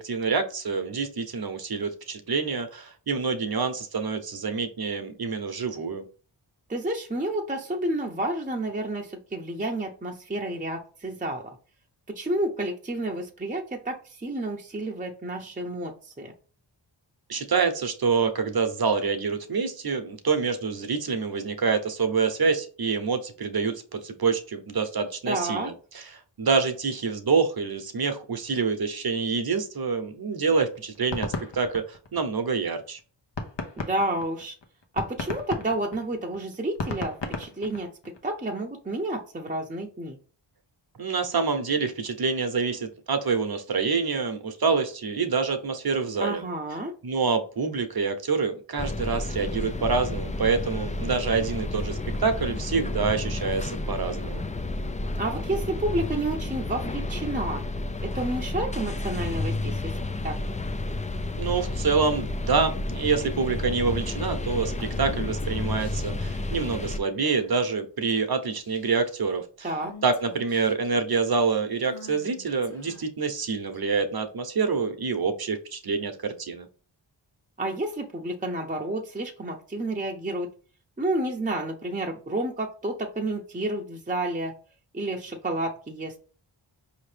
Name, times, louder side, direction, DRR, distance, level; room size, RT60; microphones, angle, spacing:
voice 1, 0.0-6.0 17.3-25.7 26.4-33.0 41.0-46.4 47.0-54.4 61.4-69.7 70.0-76.7, right 5 dB, 50° right, 7 dB, 0.9 m, -26 dB
voice 2, 6.7-11.6 12.1-16.3 25.3-25.7 33.8-34.6 34.9-37.9 38.2-40.2 46.2-46.9 55.2-57.6 58.0-60.0 60.2-60.4 69.6-69.9 77.6-80.5 81.0-84.5 84.9-86.2, right 1 dB, 15° right, 1 dB, 0.7 m, -30 dB
sound 1, 30.5-32.6 33.0-33.1 33.4-38.3, left 3 dB, 65° left, 1.0 m, -34 dB
sound 2, 48.8-67.0, left 2 dB, 15° left, 0.4 m, -31 dB
Female speech woman speaking / Whispering, 64.8-66.2 67.3-67.7 68.1-68.3 68.6-69.1 69.8-70.9 71.8-73.8, left 2 dB, 35° left, 1.1 m, -47 dB
4.9 x 2.9 x 3.3 m, 0.40 s
cardioid pair, 45°, 47 cm